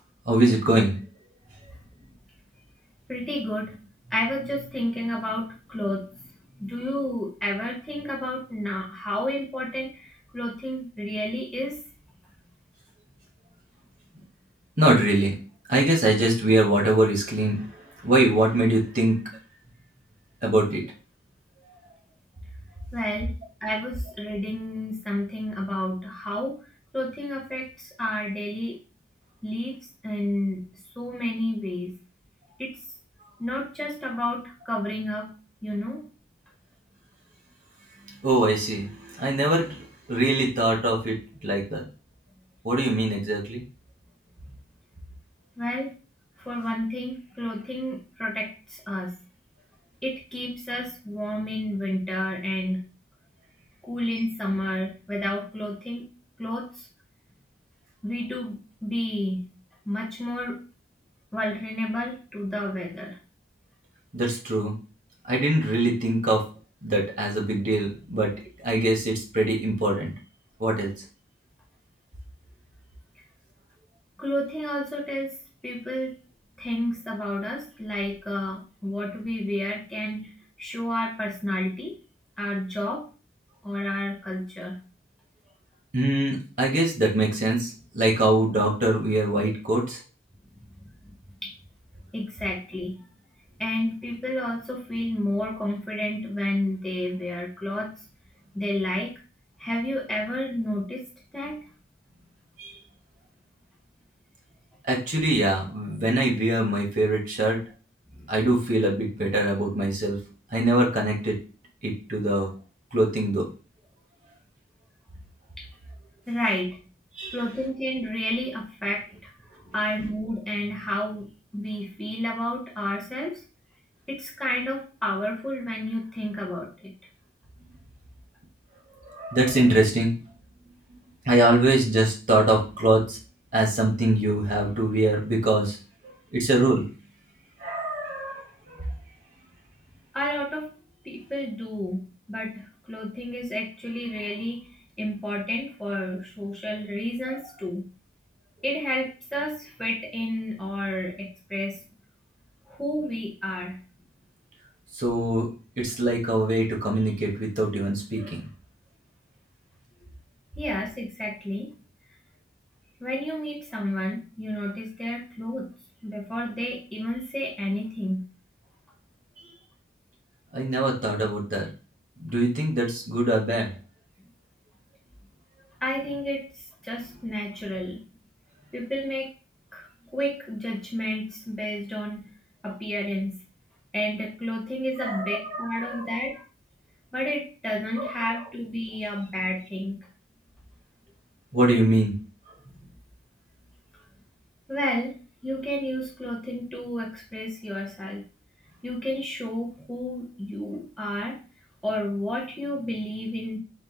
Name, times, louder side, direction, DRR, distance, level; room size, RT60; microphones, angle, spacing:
voice 1, 0.3-0.9 14.8-15.4 15.7-17.7 18.0-19.2 20.4-20.8 21.7-21.8 38.2-39.8 40.1-41.8 42.6-43.6 64.1-64.8 65.3-66.5 66.8-68.3 68.6-70.1 70.6-70.9 85.9-90.0 102.6-102.7 104.9-107.6 108.3-110.2 110.5-111.4 111.8-112.6 112.9-113.5 117.1-117.4 129.1-130.1 131.2-133.2 133.5-135.8 136.0-136.8 137.6-138.9 154.9-158.5 170.5-171.7 172.2-173.7 185.0-186.1 188.0-188.1 191.5-192.1, right 1 dB, 45° right, 0 dB, 1.1 m, -23 dB
voice 2, 1.7-2.1 3.1-3.7 4.1-11.8 22.9-23.3 23.6-26.6 26.9-28.8 29.4-29.8 30.0-30.7 31.0-32.0 32.6-32.8 33.4-35.3 35.6-36.0 45.6-45.9 46.4-49.2 50.0-52.8 53.8-56.1 56.4-56.9 58.0-59.5 59.9-60.6 61.3-63.2 74.2-75.4 75.6-76.1 76.6-82.0 82.4-83.1 83.6-84.8 91.4-91.5 92.1-93.0 93.6-97.9 98.5-99.1 99.6-101.1 101.3-101.6 108.1-108.3 115.6-115.7 116.3-116.8 117.3-119.3 119.7-123.4 124.1-126.9 140.1-140.7 141.0-142.0 142.3-144.7 145.0-147.8 148.6-151.8 152.7-153.8 160.6-161.7 163.0-165.7 166.0-168.2 175.8-178.0 178.7-179.3 179.7-182.3 182.6-183.3 183.9-186.4 187.1-190.1 194.7-195.1 195.4-198.2 198.8-201.4 201.8-203.6, left 1 dB, ahead, -2 dB, 0.7 m, -30 dB
4.2 x 2.4 x 3.6 m, 0.33 s
head